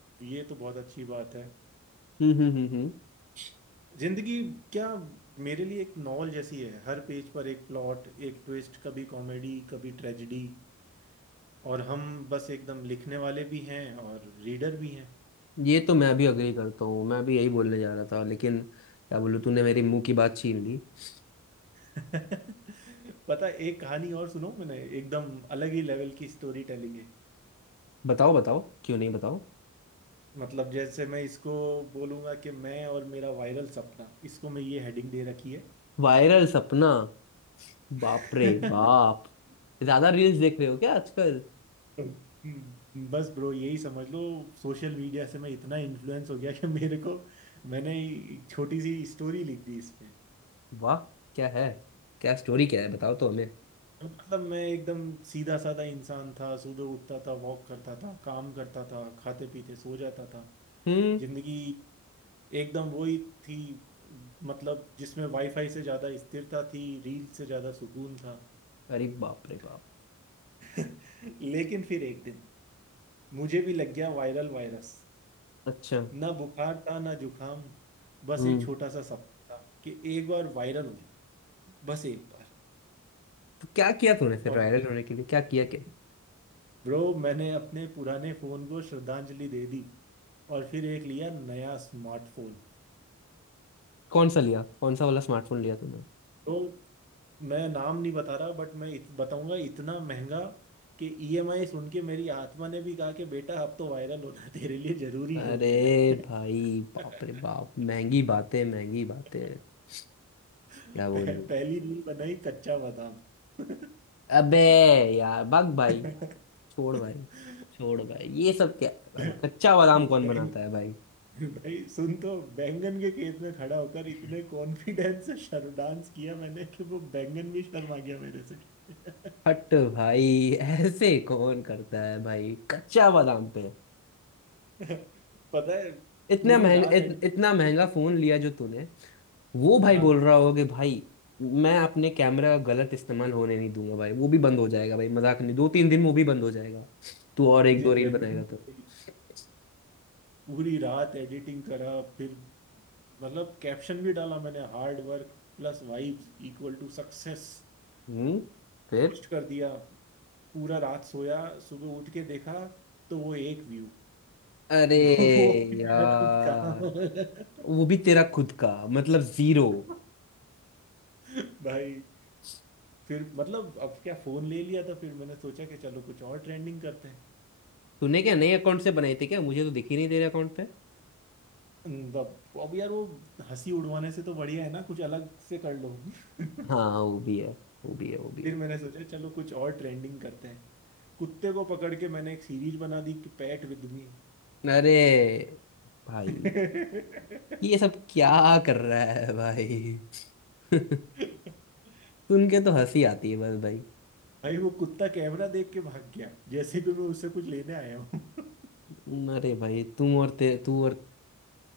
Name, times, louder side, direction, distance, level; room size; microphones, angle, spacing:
voice 1, 0.2-1.5 3.4-3.5 3.9-10.5 11.6-15.1 21.8-22.4 22.7-27.0 30.3-35.6 38.0-38.9 42.0-42.2 42.4-50.1 54.0-60.5 61.2-61.7 62.5-63.8 64.1-68.4 70.6-72.4 73.3-74.9 76.1-77.7 78.2-79.2 79.5-81.0 81.8-82.5 84.4-84.6 86.8-89.9 90.5-92.6 96.5-96.7 97.4-100.5 101.0-106.2 107.1-107.2 110.7-113.2 113.6-113.9 115.9-116.3 116.9-117.0 117.3-117.6 119.2-119.5 119.9-120.5 121.3-128.6 129.0-129.1 134.8-135.0 135.5-136.0 136.4-137.2 139.9-140.1 147.6-148.8 150.5-152.4 153.2-155.3 155.6-157.6 159.3-159.8 160.5-162.7 163.1-163.9 164.9-165.5 165.8-167.4 169.7-169.8 171.2-172.1 173.1-177.2 181.8-186.7 188.4-190.6 191.2-194.1 196.3-197.6 201.2-201.5 201.9-202.1 204.4-208.2, right 2 dB, 35° right, 1.1 m, -34 dB
voice 2, 2.2-2.9 15.6-18.7 19.1-21.1 28.0-28.6 28.9-29.4 36.0-37.1 37.9-39.1 39.8-41.4 50.7-51.0 51.4-51.7 52.2-53.5 60.9-61.2 68.9-69.8 75.7-76.1 78.4-78.7 83.8-85.8 94.1-96.0 105.4-106.9 107.2-109.6 109.9-110.0 110.9-111.4 114.3-116.0 116.8-117.3 117.8-119.3 119.6-120.9 129.5-133.7 136.3-138.9 139.5-141.0 141.4-148.4 158.1-158.4 158.9-159.1 164.7-166.8 167.6-169.8 172.4-172.5 178.0-180.7 186.7-187.6 187.8-188.5 194.6-195.6 196.1-196.4 197.6-200.2 200.7-201.0 202.3-203.8 209.1-211.0, left 5 dB, 65° left, 0.5 m, -24 dB
14.0 x 5.4 x 3.7 m
head